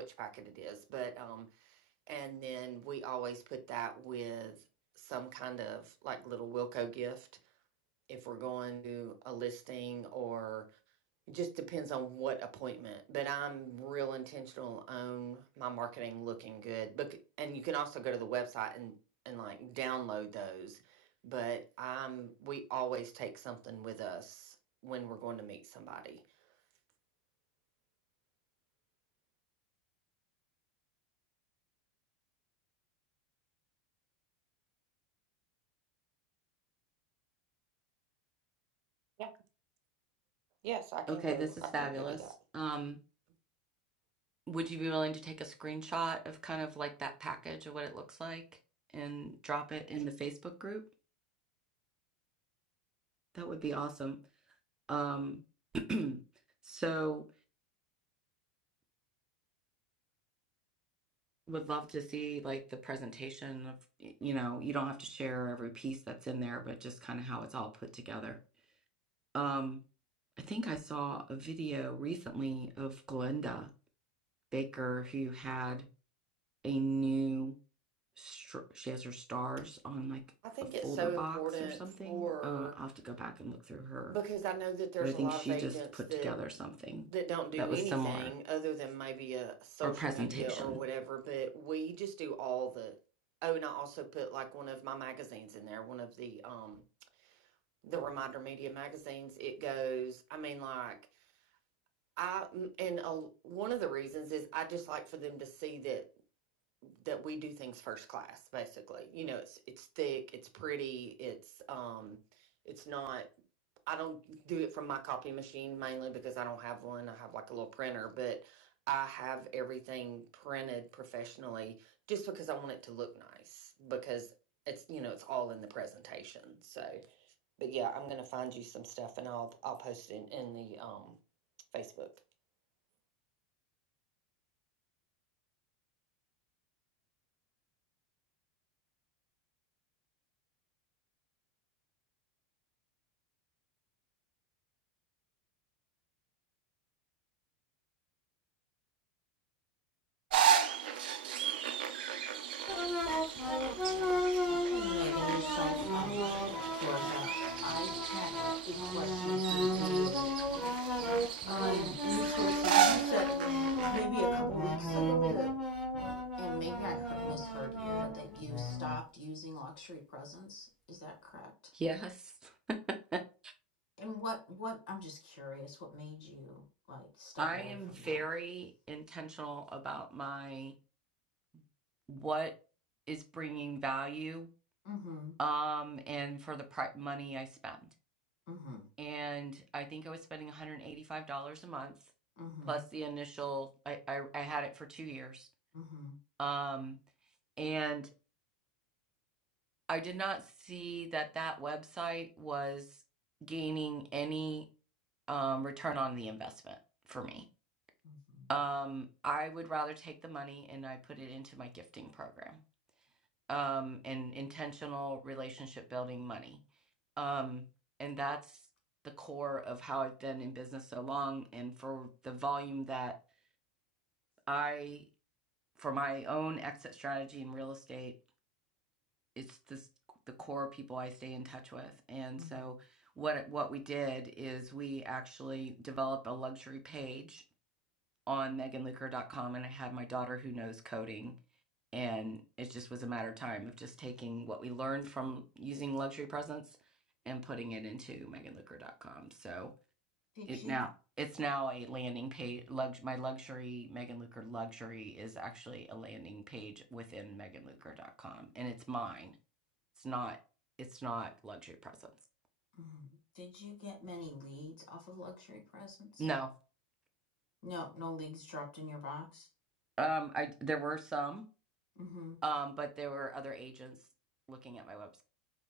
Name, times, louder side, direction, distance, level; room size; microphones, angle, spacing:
voice 1, 0.0-1.8 2.1-4.6 5.0-7.3 8.1-10.6 11.3-19.0 19.2-24.5 24.8-26.2 39.2-39.3 40.6-42.3 80.4-81.8 82.0-82.8 84.1-86.4 87.1-93.0 93.4-96.8 97.8-101.0 102.2-106.1 106.8-111.4 111.7-112.2 112.6-113.3 113.9-124.3 124.7-127.0 127.6-131.2 131.7-132.1, right 9 dB, 50° right, 0.8 m, -40 dB
voice 2, 41.1-42.2 42.5-43.0 44.5-48.4 48.9-50.8 53.3-54.2 54.9-55.4 55.7-56.2 56.6-57.3 61.5-68.4 69.3-69.8 70.4-73.7 74.5-75.9 76.6-77.6 78.2-80.2 80.8-84.2 85.0-87.1 87.6-88.3 89.8-90.8 171.7-173.5 177.4-180.7 181.5-181.6 182.1-182.5 183.1-184.5 185.4-187.9 189.0-191.9 192.7-195.5 196.4-197.0 197.6-198.1 199.9-202.9 203.5-204.7 205.3-206.8 207.1-207.4 208.5-212.6 213.5-216.6 217.2-217.6 218.0-218.6 219.0-223.2 224.5-225.0 225.8-228.1 229.4-229.9 230.3-232.8 233.2-237.4 238.3-241.3 241.9-246.6 247.3-249.7 250.5-250.9 251.2-259.3 260.0-260.4 260.8-262.1 266.2-266.5 270.0-271.5 272.4-274.0 274.5-275.2, right 3 dB, 15° right, 0.6 m, -39 dB
sound 1, 150.3-164.0, right 9 dB, 90° right, 0.6 m, -35 dB
sound 2, 152.7-169.0, equal, 5° left, 1.1 m, -34 dB
voice 3, 154.7-156.2 156.7-157.3 157.6-158.3 158.7-160.9 161.5-163.4 163.9-165.5 166.4-171.7 174.0-178.1 184.8-185.4 188.5-188.9 192.4-192.8 195.7-196.2 208.0-208.5 232.4-232.6 250.4-250.8 262.7-266.3 267.6-269.5 272.0-272.4, left 1 dB, 80° left, 2.0 m, -41 dB
5.3 x 2.8 x 2.2 m
supercardioid pair, 140°, 5 cm